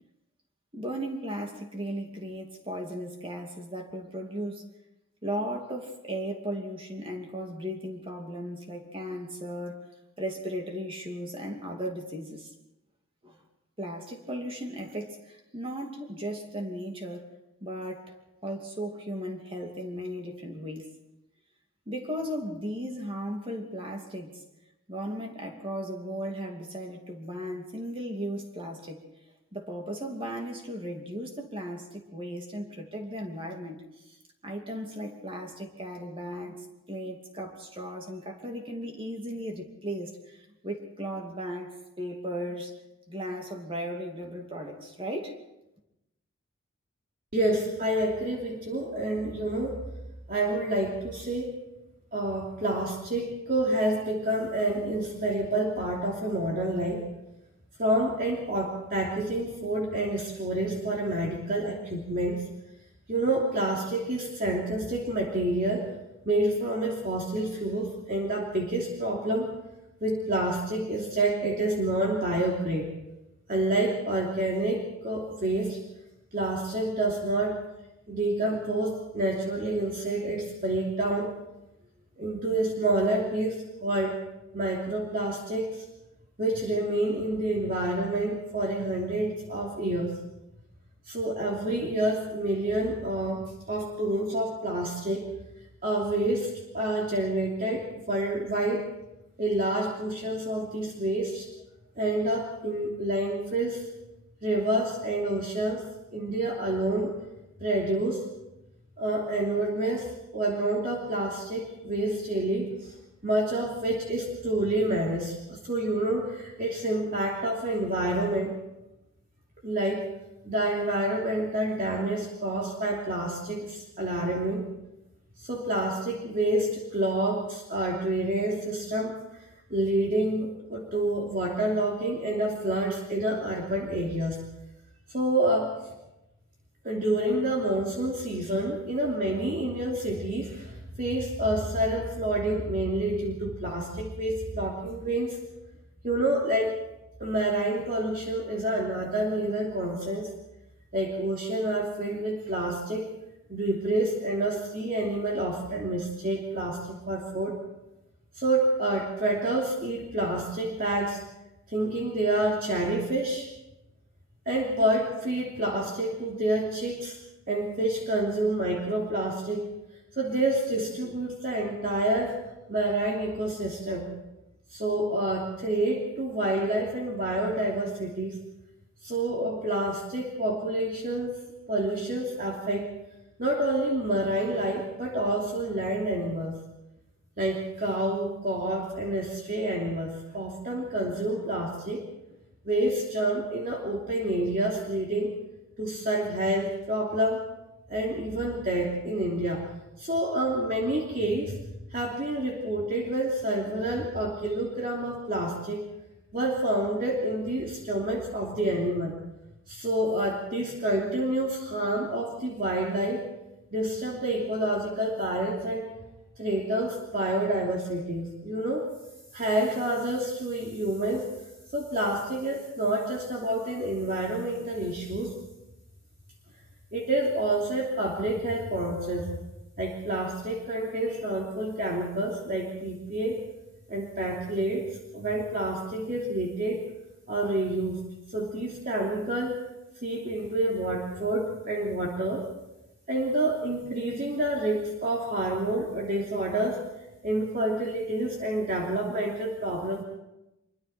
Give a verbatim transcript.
Burning plastic really creates poisonous gases that will produce lot of air pollution and cause breathing problems like cancer, respiratory issues and other diseases. Plastic pollution affects not just the nature but also human health in many different ways. Because of these harmful plastics, government across the world have decided to ban single-use plastic. The purpose of ban is to reduce the plastic waste and protect the environment. Items like plastic carry bags, plates, cups, straws, and cutlery can be easily replaced with cloth bags, papers, glass, or biodegradable products, right? Yes, I agree with you, and you know, I would like to say uh, plastic uh, has become an inseparable part of a modern life, from and pa- packaging food and storage for a medical equipments. You know, plastic is synthetic material made from a fossil fuels, and the biggest problem with plastic is that it is non-biodegradable. Unlike organic uh, waste, plastic does not decompose naturally. Instead, it's break down into a smaller piece called microplastics, which remain in the environment for hundreds of years. So every year, million uh, of tons of plastic uh, waste are generated worldwide. A large portions of this waste end up in landfills, rivers, and oceans. India alone produce uh, enormous amount of plastic waste daily, much of which is truly managed. So you know its impact of environment, like the environmental damage caused by plastics alarming. So plastic waste clogs our drainage system, leading to waterlogging and the floods in the urban areas. So uh, during the monsoon season, in a many Indian cities face a sudden flooding mainly due to plastic waste blocking drains. You know, like marine pollution is another major concern. Like ocean are filled with plastic debris, and a sea animal often mistake plastic for food. So uh, turtles eat plastic bags thinking they are jellyfish, and birds feed plastic to their chicks, and fish consume microplastic. So this distributes the entire marine ecosystem. So uh, threat to wildlife and biodiversity. So uh, plastic populations pollutions affect not only marine life but also land animals like cow, goats, and stray animals often consume plastic waste dump in the open areas, leading to some health problem and even death in India. So, uh, many cases have been reported when several uh, kilogram of plastic were found in the stomachs of the animal. So, uh, this continuous harm of the wildlife disturb the ecological balance and threatens biodiversity. You know, health hazards to humans. So, plastic is not just about an environmental issues; it is also a public health concern. Like plastic contains harmful chemicals like P P A and phthalates when plastic is heated or reused. So these chemicals seep into a wa- food and water, and the increasing the risk of hormone disorders, infertilities, and developmental problems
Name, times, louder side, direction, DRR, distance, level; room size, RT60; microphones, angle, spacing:
voice 1, 0.7-4.6 5.2-9.9 10.2-12.5 13.2-13.4 13.8-17.3 17.6-18.2 18.4-20.9 21.9-24.4 24.9-29.0 29.5-34.2 34.4-45.4, equal, 25° right, 2 dB, 2.6 m, -36 dB
voice 2, 47.3-49.8 50.3-51.6 52.1-57.1 57.8-62.4 63.1-65.9 66.2-69.5 70.0-72.9 73.5-75.8 76.3-77.6 78.1-81.3 82.2-84.2 84.5-85.8 86.4-90.1 91.1-95.3 95.8-98.9 99.4-101.5 102.0-103.9 104.4-105.8 106.1-107.1 107.6-108.3 109.0-112.9 113.2-118.6 119.6-120.1 120.4-124.7 125.4-129.2 129.7-134.4 135.1-135.7 136.8-145.4 146.0-146.8 147.2-150.3 150.9-153.1 153.5-157.6 158.3-161.2 161.7-163.5 164.5-167.2 167.5-169.7 170.2-172.4 172.7-174.1 174.7-178.4 179.0-181.3 181.7-182.9 183.4-186.6 187.4-192.0 192.6-195.3 195.8-197.5 197.9-199.7 200.0-201.6 201.9-205.9 206.3-209.2 209.7-213.3 213.7-215.9 216.4-218.9 219.3-221.3 221.7-225.3 226.9-229.4 229.8-233.4 233.9-234.9 235.1-236.8 237.3-238.0 238.3-239.6 240.0-242.5 243.1-246.8 247.2-250.0, right 1 dB, 40° right, -2 dB, 3.2 m, -28 dB
25.5 x 23.0 x 4.5 m, 0.92 s
head